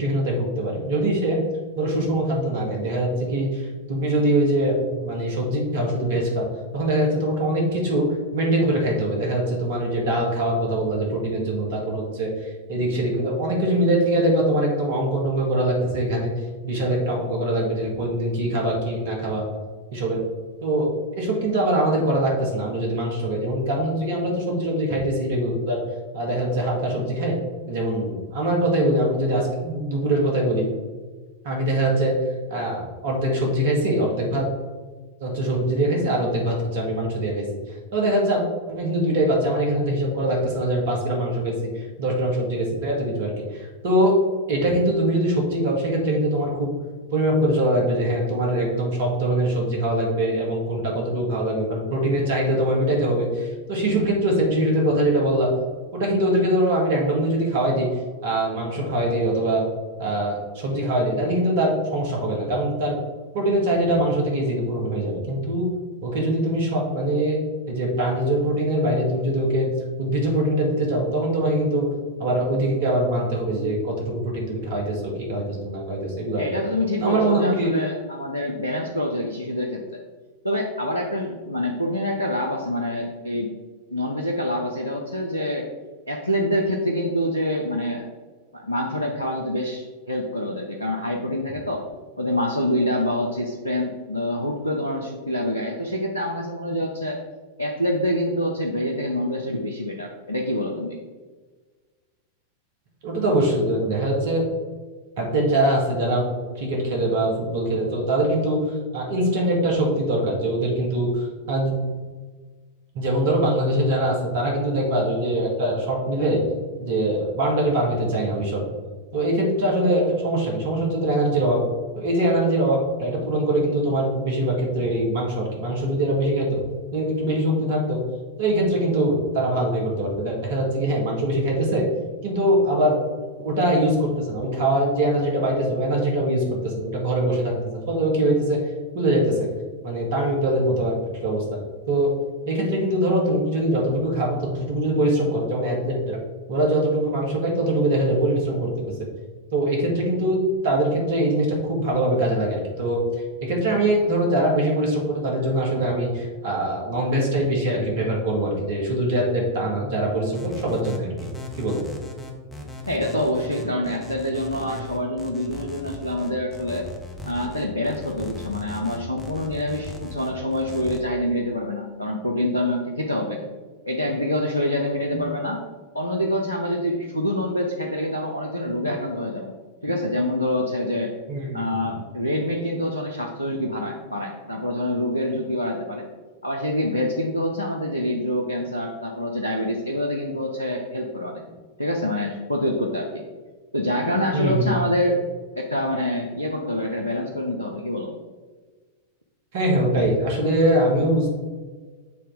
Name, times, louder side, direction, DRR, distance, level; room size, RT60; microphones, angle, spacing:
voice 1, 0.0-1.4 1.8-6.5 6.7-8.1 8.3-16.3 16.6-19.5 19.9-20.2 20.6-20.9 21.2-25.8 26.1-27.4 27.7-30.7 31.4-32.1 32.5-34.5 35.2-38.4 38.7-44.1 44.5-46.7 47.1-55.5 55.9-59.7 60.0-63.0 63.3-65.7 66.0-67.4 67.7-69.7 70.0-71.9 72.2-76.5 77.0-77.7 103.0-104.4 105.2-108.6 108.9-111.8 112.9-116.4 116.8-118.6 119.1-121.6 121.9-126.6 126.9-128.0 128.4-131.8 132.2-133.0 133.4-138.6 138.9-139.5 139.8-141.6 141.9-142.1 142.5-146.2 146.5-148.9 149.5-153.0 153.4-161.1 161.6-161.8 175.1-175.2 181.3-181.9 194.3-194.7 199.5-201.3, right 1 dB, 55° right, -1 dB, 1.9 m, -23 dB
voice 2, 76.4-79.8 80.4-83.5 83.9-85.7 86.1-88.1 88.5-91.8 92.2-97.2 97.6-101.0 162.9-166.9 167.2-173.4 173.8-175.6 175.9-179.6 179.8-181.1 181.5-186.1 186.4-191.4 191.8-193.2 193.7-195.2 195.6-198.1, left 1 dB, 85° left, 0 dB, 0.6 m, -26 dB
sound 1, 160.3-171.0, left 1 dB, 10° left, 1.1 m, -38 dB
6.9 x 3.3 x 4.9 m, 1.4 s
figure-of-eight pair, 90°, 0 cm